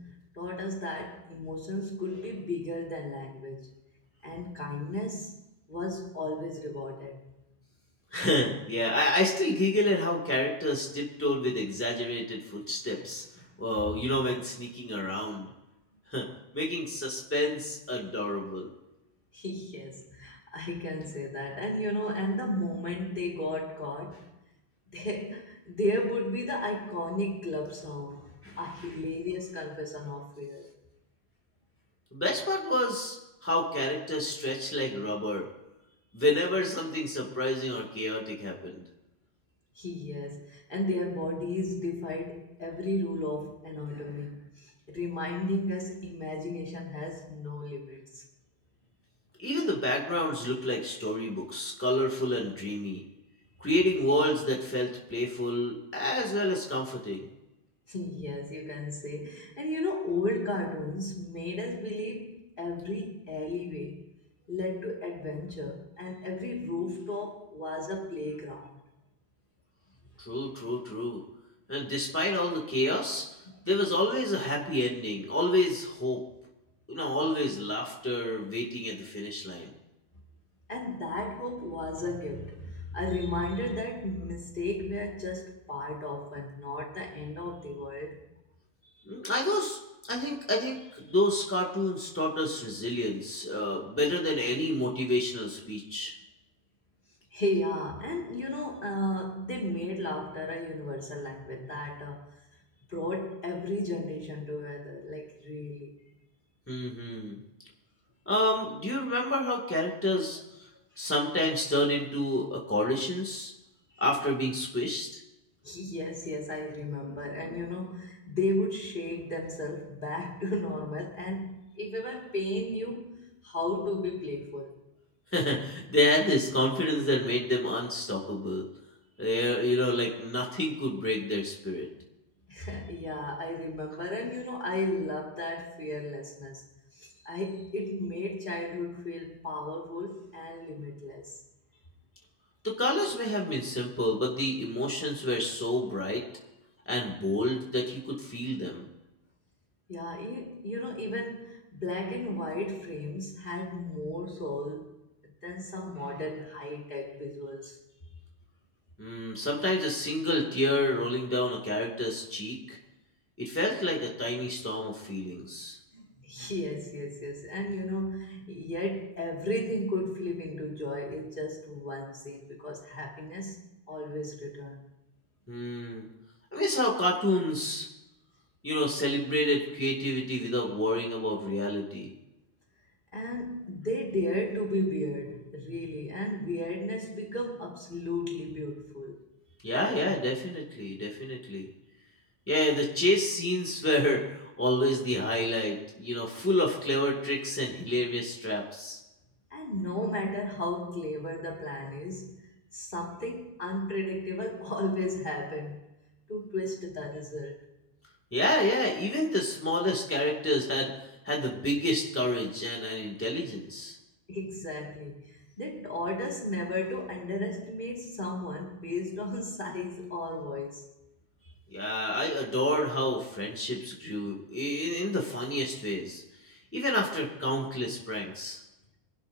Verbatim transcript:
taught us that emotions could be bigger than language and kindness was always rewarded. Yeah, I, I still giggle at how characters tiptoed with exaggerated footsteps. Well, you know, when sneaking around, making suspense adorable. Yes, I can say that. And you know, and the moment they got caught, there, there would be the iconic club sound, a hilarious confession of fear. The best part was how characters stretched like rubber whenever something surprising or chaotic happened. Yes, and their bodies defied every rule of anatomy, reminding us imagination has no limits. Even the backgrounds looked like storybooks, colorful and dreamy, creating worlds that felt playful as well as comforting. Yes, you can say. And you know, old cartoons made us believe every alleyway led to adventure and every rooftop was a playground. True, true, true. And despite all the chaos, there was always a happy ending, always hope, you know, always laughter waiting at the finish line. And that hope was a gift, a reminder that mistakes were just part of it, not the end of the world. Mm, I was, I think, I think those cartoons taught us resilience uh, better than any motivational speech. Hey, yeah, and you know, uh, they made laughter a universal language that uh, brought every generation together, like really. Hmm. Um, do you remember how characters sometimes turn into uh, coalitions after being squished? Yes, yes, I remember. And you know, they would shake themselves back to normal and if even pain knew how to be playful. They had this confidence that made them unstoppable. They, you know, like nothing could break their spirit. Yeah, I remember. And you know, I love that fearlessness. I it made childhood feel powerful and limitless. The colors may have been simple, but the emotions were so bright and bold that you could feel them. Yeah, you, you know, even black and white frames had more soul than some modern high-tech visuals. Mm, sometimes a single tear rolling down a character's cheek, it felt like a tiny storm of feelings. Yes, yes, yes. And you know, yet everything could flip into joy in just one scene because happiness always returned. Hmm. I miss how cartoons, you know, celebrated creativity without worrying about reality. And they dare to be weird, really, and weirdness become absolutely beautiful. Yeah, yeah, definitely, definitely. Yeah, the chase scenes were always the highlight, you know, full of clever tricks and hilarious traps. And no matter how clever the plan is, something unpredictable always happen to twist the result. Yeah, yeah, even the smallest characters had had the biggest courage and, and intelligence. Exactly. They taught us never to underestimate someone based on size or voice. Yeah, I adored how friendships grew in, in the funniest ways, even after countless pranks.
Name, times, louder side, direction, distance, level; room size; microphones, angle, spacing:
voice 1, 0.0-3.7 4.2-5.3 5.7-7.2 19.3-24.3 24.9-30.7 39.8-48.2 57.9-64.0 64.5-68.8 73.5-73.8 80.7-88.2 97.3-102.3 102.9-105.9 111.0-111.1 113.9-114.0 115.6-124.8 131.9-132.0 132.5-136.6 136.9-141.4 149.9-155.0 155.4-157.8 165.9-173.6 173.9-174.8 183.1-189.2 189.7-190.1 199.5-202.4 202.7-205.9 206.3-207.5 214.3-220.9, left 1 dB, 55° left, 2.4 m, -34 dB
voice 2, 8.1-15.5 16.1-16.3 16.5-18.7 28.4-28.6 32.1-33.2 33.4-35.5 36.1-38.8 49.4-53.0 53.6-57.3 70.2-71.2 71.7-73.2 73.7-76.2 76.9-79.7 89.0-89.8 90.1-96.2 106.7-107.4 108.3-110.4 111.0-113.5 114.0-115.2 125.3-128.7 129.2-131.9 142.6-146.2 146.9-148.8 159.0-162.8 163.4-165.8 175.5-176.1 176.5-177.9 178.6-182.1 189.6-191.7 192.5-199.0 208.3-210.9 211.2-214.0 221.7-228.6, left 1 dB, 10° left, 2.4 m, -29 dB
23.5 x 12.0 x 2.7 m
omnidirectional pair, 1.1 m